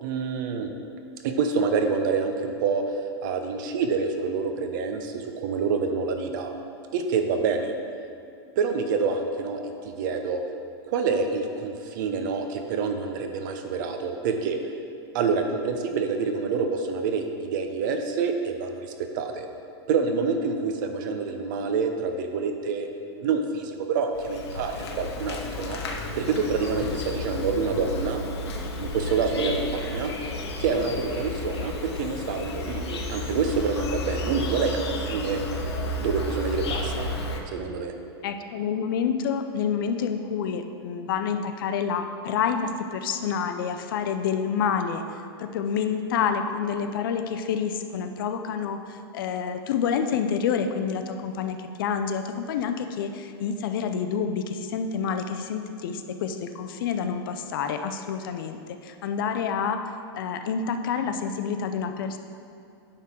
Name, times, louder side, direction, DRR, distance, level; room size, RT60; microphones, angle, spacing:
voice 1, 0.0-0.7 1.2-2.8 3.2-6.5 6.9-7.7 8.6-9.6 9.8-10.4 10.8-14.6 15.1-19.5 19.9-25.8 26.1-28.2 28.8-30.1 30.6-35.4 36.0-37.1 37.5-37.9, right 5 dB, 50° right, 5 dB, 0.7 m, -27 dB
Insect, 24.1-37.4, left 2 dB, 85° left, 0.9 m, -32 dB
voice 2, 38.2-45.0 45.4-59.8 60.1-62.2, left 7 dB, 55° left, 7 dB, 0.5 m, -28 dB
9.8 x 3.7 x 4.4 m, 2.5 s
supercardioid pair, 160°, 14 cm